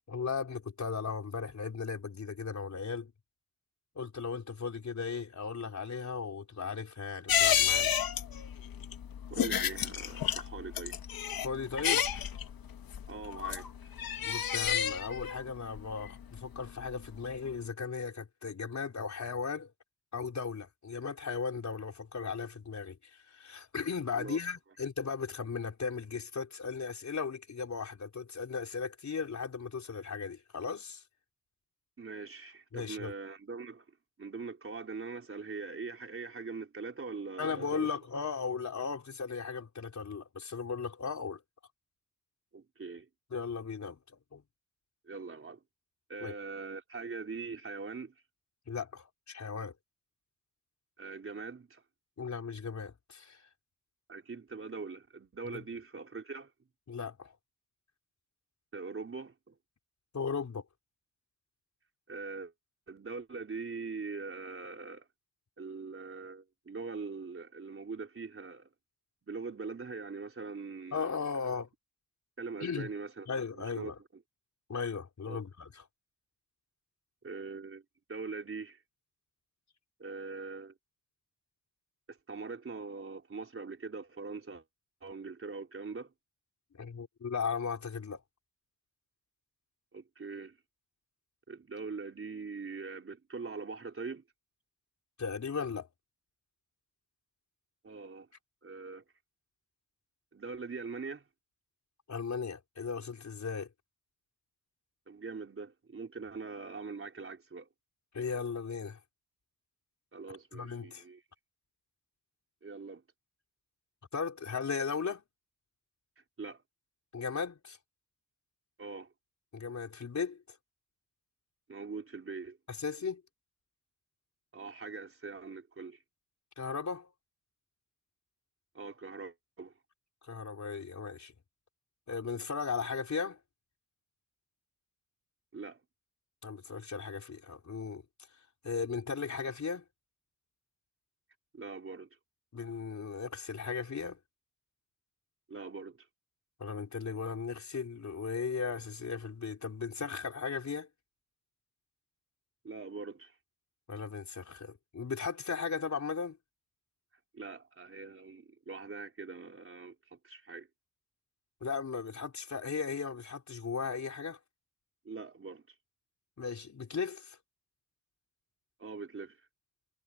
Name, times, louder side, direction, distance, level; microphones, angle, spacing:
voice 1, 0.1-3.1 3.9-7.9 11.4-12.3 14.2-19.7 20.1-23.0 23.3-31.0 32.7-33.1 37.4-41.4 43.3-44.0 44.3-44.4 46.2-46.3 48.7-49.7 52.2-53.4 55.4-55.6 56.9-57.3 60.1-60.6 70.9-71.7 72.6-72.9 73.3-74.0 74.7-75.7 86.8-88.2 95.2-95.9 102.1-103.7 108.1-109.0 110.5-111.0 114.1-115.2 117.1-117.8 119.5-120.4 122.7-123.2 126.6-127.1 130.3-131.3 132.1-133.4 136.4-138.0 138.6-139.8 142.5-144.2 146.6-150.9 153.9-156.4 161.6-164.4 166.4-167.4, left 5 dB, 50° left, 4.5 m, -36 dB
sound 1, 7.3-17.2 17.5-17.6, left 9 dB, 75° left, 1.3 m, -31 dB
voice 2, 9.3-11.0 13.1-13.7 24.1-24.4 32.0-37.9 42.5-43.1 45.0-45.6 46.1-48.1 51.0-51.8 54.1-56.5 58.7-59.6 62.1-62.5 62.9-65.1 65.6-68.7 69.2-71.2 71.5-71.6 72.4-73.3 73.6-74.2 75.3-75.4 77.2-77.8 78.1-78.8 80.0-80.7 82.1-84.6 85.0-86.1 89.9-90.6 91.5-94.2 97.8-98.3 98.6-99.0 100.3-101.2 105.1-107.7 110.1-111.2 112.6-113.0 116.4-116.6 118.8-119.1 121.7-122.6 124.5-126.0 128.7-129.7 135.5-135.8 141.5-142.1 145.5-146.1 152.6-153.4 157.3-160.7 165.0-165.6 168.8-169.4, right 4 dB, 35° right, 4.3 m, -42 dB
wide cardioid pair, 125°, 36 cm